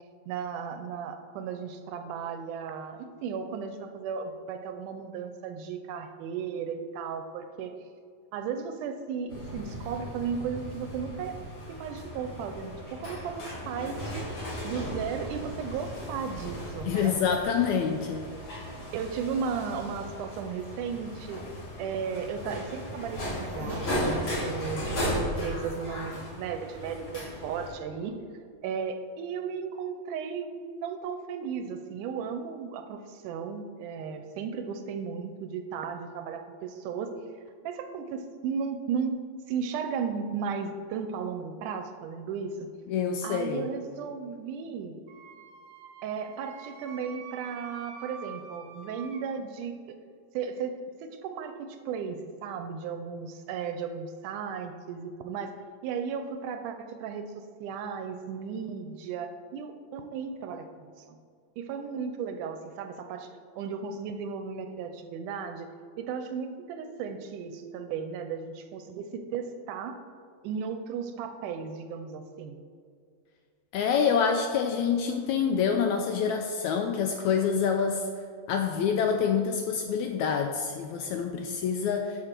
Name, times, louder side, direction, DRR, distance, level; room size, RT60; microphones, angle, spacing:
voice 1, 0.3-7.7 8.3-11.4 11.7-14.3 14.6-17.1 18.9-21.4 21.8-28.2 28.6-37.1 37.6-39.2 39.5-42.7 43.2-45.0 46.0-50.0 50.3-61.2 61.6-65.7 66.0-70.0 70.4-72.6, right 6 dB, 80° right, 7 dB, 2.0 m, -35 dB
sound 1, 9.3-27.7, equal, 35° left, 3.5 m, -36 dB
voice 2, 16.8-18.3 42.9-43.7 73.7-78.1 78.5-82.2, left 6 dB, 85° left, 4 dB, 1.7 m, -27 dB
Wind instrument woodwind instrument, 45.1-49.2, right 7 dB, 60° right, 1.9 m, -47 dB
11.5 x 6.6 x 4.4 m, 2.2 s
omnidirectional pair, 3.8 m